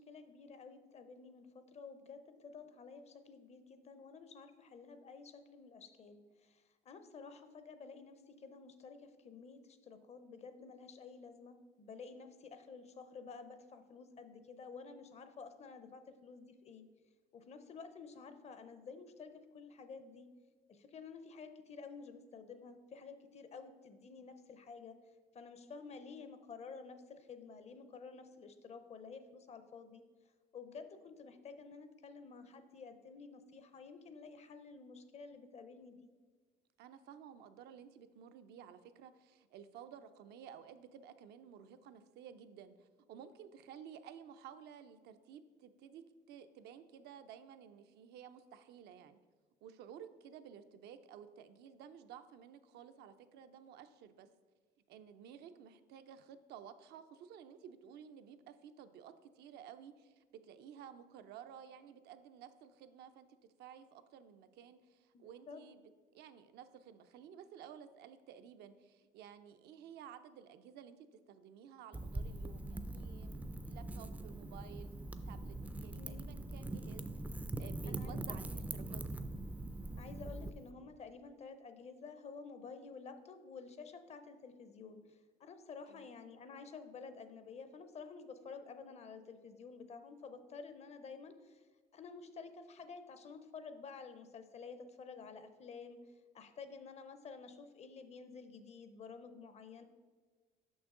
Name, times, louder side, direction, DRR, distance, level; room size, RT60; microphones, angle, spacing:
voice 1, 0.0-16.9 17.3-20.3 20.7-25.0 25.3-30.0 30.5-36.1 65.1-65.6 75.9-76.2 77.8-78.5 80.0-91.6 91.9-96.0 96.3-99.8, left 5 dB, 40° left, 9 dB, 0.5 m, -51 dB
voice 2, 36.8-49.2 49.6-54.3 54.9-63.3 63.6-65.8 66.1-74.9 75.3-77.1 77.6-79.2 85.9-86.1, right 8 dB, 75° right, 9 dB, 0.4 m, -54 dB
Wind / Fire, 71.9-80.5, right 2 dB, 10° right, 0.3 m, -42 dB
6.2 x 5.8 x 3.7 m, 1.4 s
cardioid pair, 110°, 17 cm